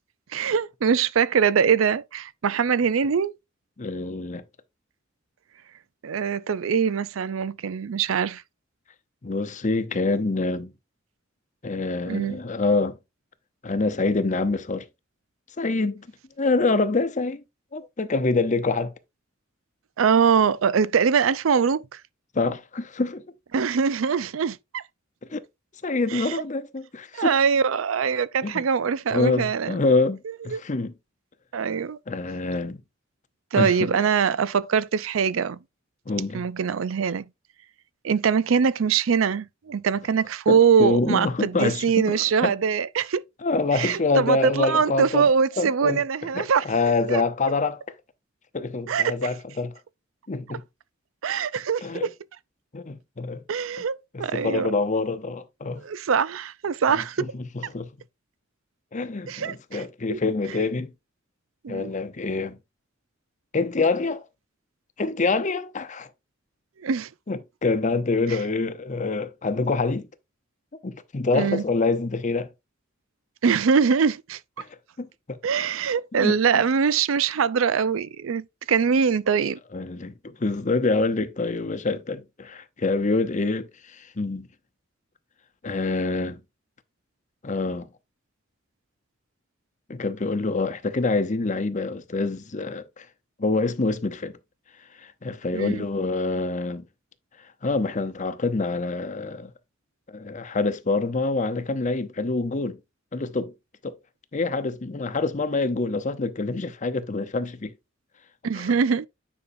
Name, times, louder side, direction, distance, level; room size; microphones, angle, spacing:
voice 1, 0.3-3.3 6.0-8.4 12.1-12.4 20.0-22.0 23.5-24.8 26.1-26.4 27.1-29.8 30.5-30.6 31.5-32.0 33.5-35.6 36.3-37.2 38.0-43.2 43.7-46.7 47.1-47.5 48.9-49.2 51.2-52.1 53.5-54.8 55.8-57.3 59.3-59.8 60.1-60.2 61.6-61.9 66.8-67.1 68.3-68.4 71.3-71.6 73.4-74.4 75.4-79.6 95.5-95.8 108.4-109.1, right 6 dB, 90° right, 0.5 m, -23 dB
voice 2, 3.8-4.4 9.2-10.7 11.6-13.0 13.6-14.8 15.6-16.1 16.4-17.4 17.7-18.9 22.3-23.2 25.3-25.4 25.8-27.3 28.4-28.6 29.1-30.9 32.1-32.8 33.6-34.1 36.1-36.5 40.5-42.2 42.4-42.5 43.4-45.3 45.6-46.0 46.3-47.8 48.5-49.7 50.3-50.6 51.8-52.1 52.7-53.4 54.1-55.8 57.2-57.9 58.9-60.9 61.7-62.6 63.5-64.2 65.0-66.1 67.3-70.1 70.8-72.5 74.6-74.7 75.0-75.4 76.1-76.3 79.7-84.5 85.6-86.4 87.4-87.9 89.9-93.1 93.4-94.4 95.0-96.8 97.6-99.5 100.1-102.8 103.1-103.5 103.8-104.0 104.3-107.7 108.5-108.7, left 3 dB, 40° left, 0.7 m, -26 dB
9.8 x 5.3 x 2.6 m
head